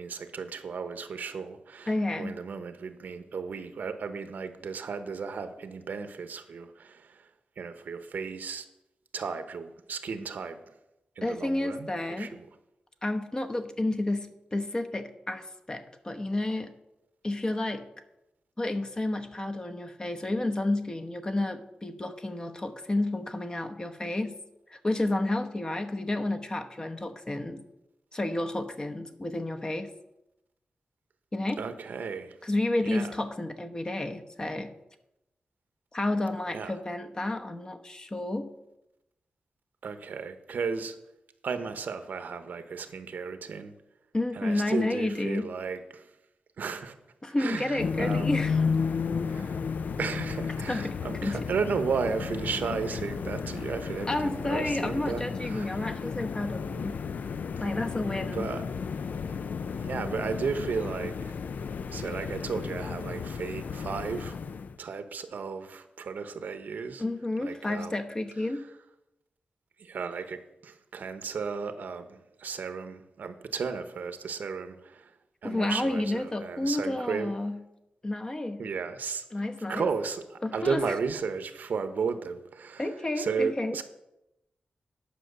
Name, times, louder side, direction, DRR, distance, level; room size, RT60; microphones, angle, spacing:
voice 1, 0.0-7.3 7.6-8.7 9.1-10.7 11.2-12.5 31.6-32.4 32.8-33.1 36.5-36.7 39.8-41.0 41.4-43.7 44.3-46.1 46.6-46.9 47.4-48.3 49.3-49.6 50.0-55.9 57.6-57.7 58.3-58.6 59.8-61.1 61.9-64.3 64.8-67.0 67.4-67.9 68.5-68.6 69.8-75.1 75.4-77.3 78.6-79.2 79.7-82.9 83.2-83.8, right 5 dB, 75° right, 9 dB, 0.9 m, -34 dB
voice 2, 1.9-2.4 11.2-12.4 13.0-16.7 17.2-17.9 18.6-24.4 24.7-27.6 28.1-29.9 31.3-31.6 32.4-34.7 35.9-38.5 44.1-45.5 47.2-48.6 50.7-51.5 54.1-57.0 57.6-58.5 67.0-68.6 75.4-77.6 78.0-78.6 79.3-79.9 80.4-80.8 82.8-83.8, left 2 dB, 25° left, 5 dB, 1.0 m, -31 dB
sound 1, 47.8-64.8, left 5 dB, 70° left, 0.4 m, -33 dB
10.5 x 5.9 x 6.6 m, 0.90 s
wide cardioid pair, 90°, 3 cm